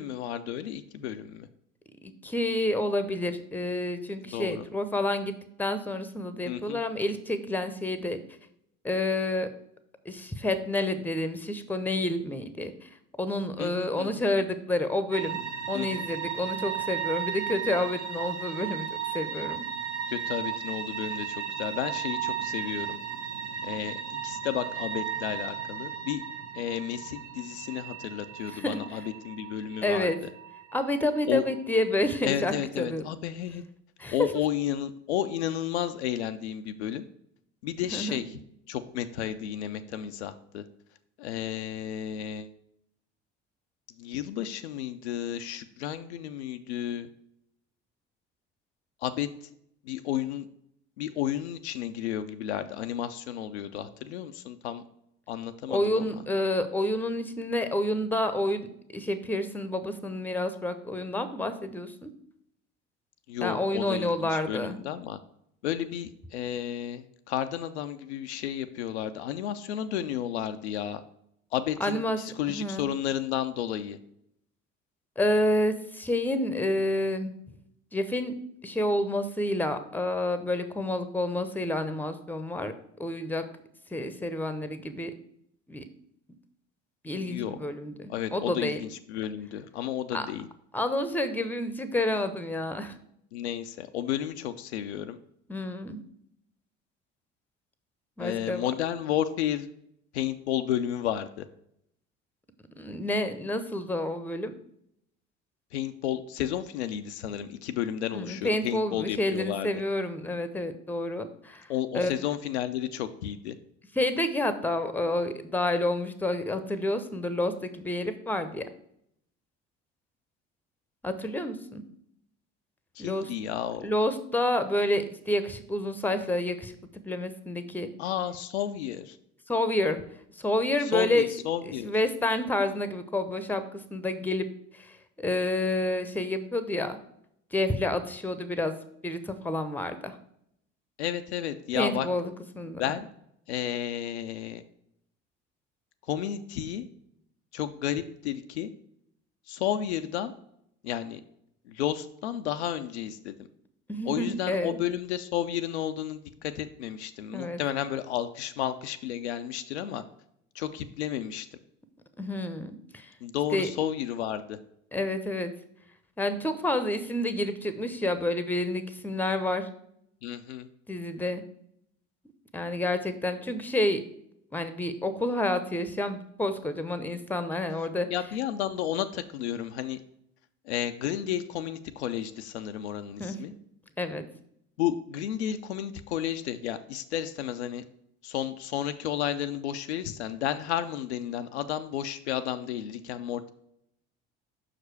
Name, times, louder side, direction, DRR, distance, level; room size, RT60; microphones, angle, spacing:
voice 1, 0.0-1.5 4.3-4.6 6.5-6.8 13.6-14.2 15.7-16.0 20.1-23.0 23.6-26.2 26.5-30.3 31.3-31.4 32.2-33.6 34.1-37.0 37.6-38.4 38.7-40.6 41.2-42.5 44.0-47.1 49.0-49.3 49.8-50.5 51.0-54.8 55.3-56.1 63.3-65.2 65.6-71.0 71.5-74.0 87.1-87.6 88.1-90.5 93.3-95.2 98.2-99.7 100.1-101.5 105.7-109.7 111.7-113.5 123.0-123.9 128.0-129.2 130.8-131.9 141.0-142.1 142.8-143.1 143.5-144.6 146.1-146.9 147.5-148.7 149.5-150.3 150.8-151.2 151.7-153.3 154.1-160.0 160.5-161.5 163.2-164.6 170.2-170.7 178.1-180.0 180.7-183.5 184.8-187.8 188.2-193.5, left 11 dB, 70° left, 9 dB, 0.5 m, -32 dB
voice 2, 2.0-5.3 5.6-8.2 8.8-9.5 10.0-12.9 13.2-15.4 15.7-19.6 28.5-28.8 29.8-30.2 30.7-33.0 34.0-34.1 37.9-38.2 55.7-58.7 58.9-62.1 63.4-64.8 71.8-72.2 72.5-72.9 75.2-77.3 77.9-78.3 78.6-82.7 83.0-83.4 83.9-85.1 85.7-85.8 87.0-88.8 90.1-90.3 90.7-92.9 95.5-96.0 98.2-98.6 102.8-104.5 108.1-111.7 111.9-112.1 114.0-118.6 121.0-121.8 123.0-123.3 123.8-126.7 127.1-127.9 129.5-130.0 130.4-131.3 131.7-134.5 134.7-137.0 137.5-138.8 139.0-140.2 141.7-142.8 153.9-154.8 157.3-157.6 162.2-163.1 163.5-163.7 164.9-165.5 166.2-169.7 170.9-171.4 172.5-174.0 174.5-178.1 183.2-183.4 184.0-184.2, left 1 dB, 5° left, 11 dB, 0.7 m, -29 dB
sound 1, 15.1-32.1, right 8 dB, 80° right, 0.9 m, -35 dB
6.0 x 4.9 x 4.6 m, 0.72 s
figure-of-eight pair, 55°, 34 cm